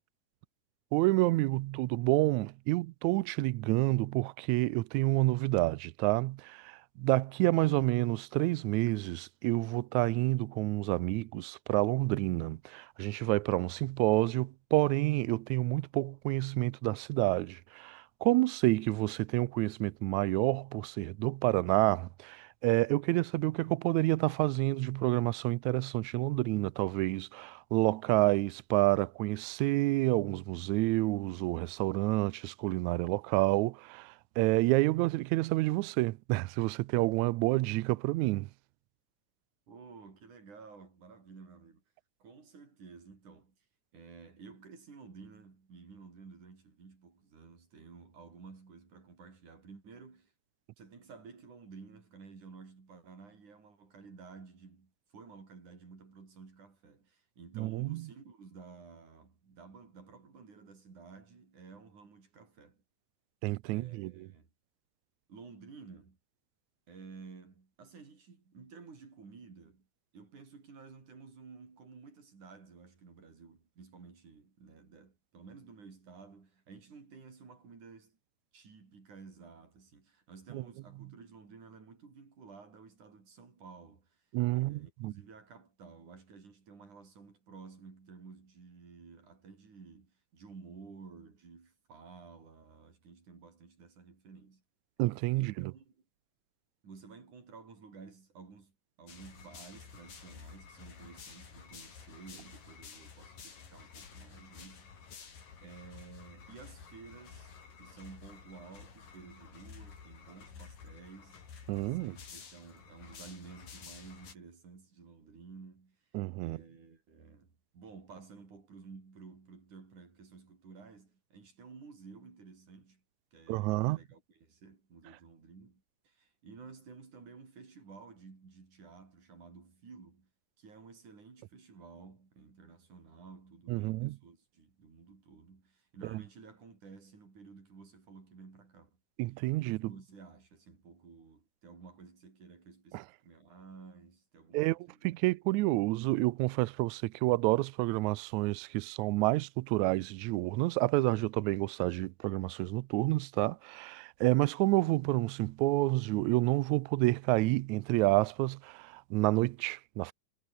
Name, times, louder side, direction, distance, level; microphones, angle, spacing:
voice 1, 0.9-38.5 57.6-58.0 63.4-64.1 80.5-80.6 84.3-85.1 95.0-95.7 111.7-112.1 116.1-116.6 123.5-124.0 133.7-134.2 136.1-136.2 139.2-139.8 142.9-143.0 144.5-144.8 145.0-160.1, right 20 dB, 85° right, 1.6 m, -29 dB
voice 2, 39.7-41.8 42.2-43.6 43.9-50.3 50.8-62.8 63.7-64.5 65.3-66.2 66.9-69.9 70.1-78.2 78.5-84.2 84.5-94.6 95.4-96.0 96.8-111.4 111.8-116.0 116.4-123.0 123.3-130.3 130.6-139.0 139.7-145.2, right 5 dB, 60° right, 6.5 m, -53 dB
sound 1, 99.1-114.4, left 6 dB, 70° left, 5.8 m, -51 dB
omnidirectional pair, 4.0 m